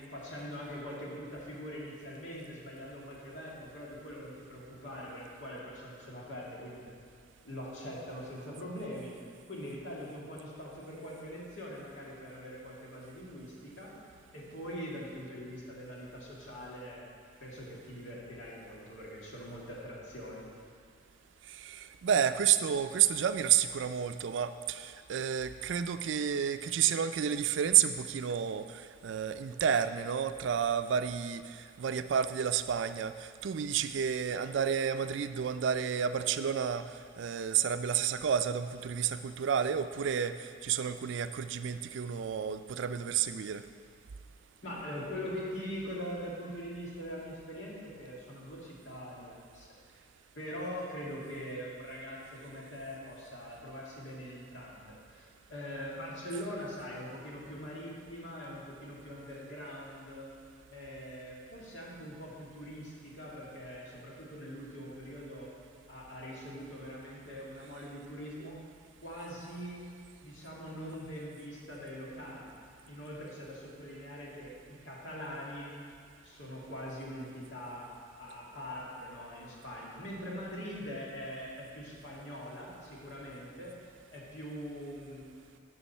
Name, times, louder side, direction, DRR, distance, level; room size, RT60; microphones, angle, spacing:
voice 1, 0.1-6.8 7.4-9.1 9.5-13.9 14.3-17.1 17.4-20.5 44.6-49.7 49.9-50.0 50.3-60.3 60.7-65.5 65.9-68.6 69.0-69.8 70.2-72.5 72.9-75.7 76.2-77.9 78.2-85.4, equal, 80° left, -5 dB, 2.0 m, -43 dB
voice 2, 21.5-36.9 37.2-43.6 68.4-68.5, right 8 dB, 80° right, 11 dB, 0.4 m, -30 dB
7.1 x 6.9 x 5.5 m, 2.1 s
head